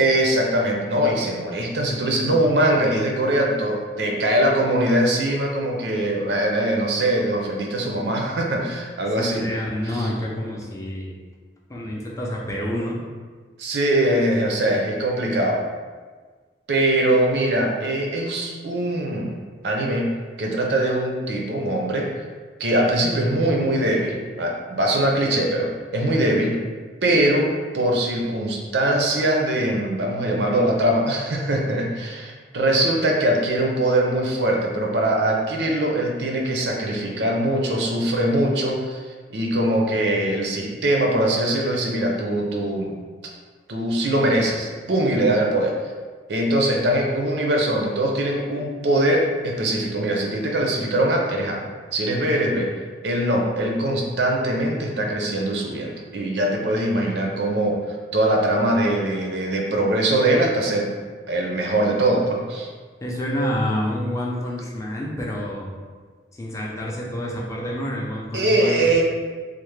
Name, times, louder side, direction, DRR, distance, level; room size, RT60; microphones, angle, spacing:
voice 1, 0.0-9.4 9.8-10.1 13.6-15.6 16.7-19.4 19.6-20.1 20.4-22.1 22.6-26.5 27.0-27.5 27.7-39.0 39.3-42.9 43.7-45.8 46.3-51.6 51.9-52.7 53.0-60.9 61.3-62.7 68.3-69.0, right 1 dB, 75° right, 0 dB, 0.5 m, -22 dB
voice 2, 9.2-11.2 11.7-13.0 63.0-65.8 66.3-68.8, equal, 20° left, -3 dB, 0.4 m, -28 dB
3.2 x 2.1 x 3.2 m, 1.5 s
head